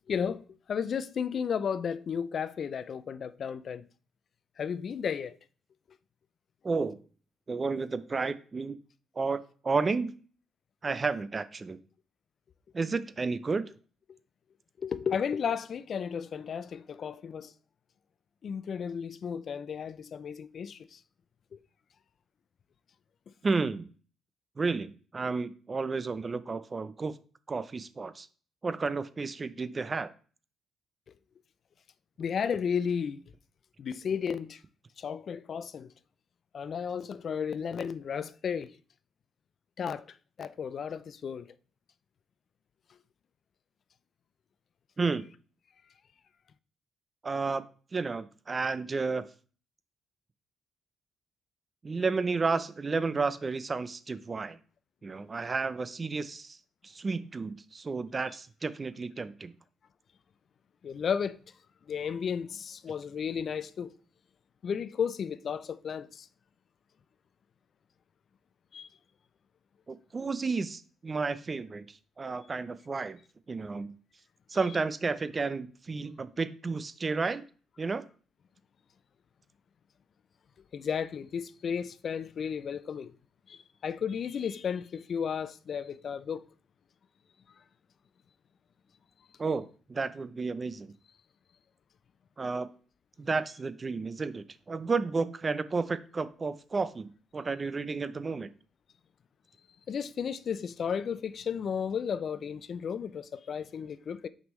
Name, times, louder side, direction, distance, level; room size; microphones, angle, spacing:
voice 1, 0.1-0.4 0.7-3.8 4.6-5.4 14.8-17.5 18.4-21.0 21.5-21.6 32.2-33.2 33.8-34.6 35.0-35.9 36.5-38.7 39.8-40.0 40.4-41.5 60.8-61.4 61.9-63.9 64.6-66.3 68.7-68.9 80.7-83.1 83.5-86.4 99.9-104.3, left 7 dB, 55° left, 0.4 m, -33 dB
voice 2, 6.6-7.0 7.5-8.8 9.2-10.1 10.8-11.8 12.7-13.6 23.4-23.9 24.6-27.1 27.5-28.3 28.6-30.1 45.0-45.3 47.2-47.6 47.9-49.2 51.8-54.6 55.0-56.6 56.8-59.5 69.9-73.2 73.5-73.9 74.5-77.4 77.8-78.0 89.4-90.9 92.4-92.7 93.2-98.5, right 4 dB, 30° right, 0.5 m, -32 dB
6.1 x 5.3 x 3.1 m
cardioid pair, 90°, 0 cm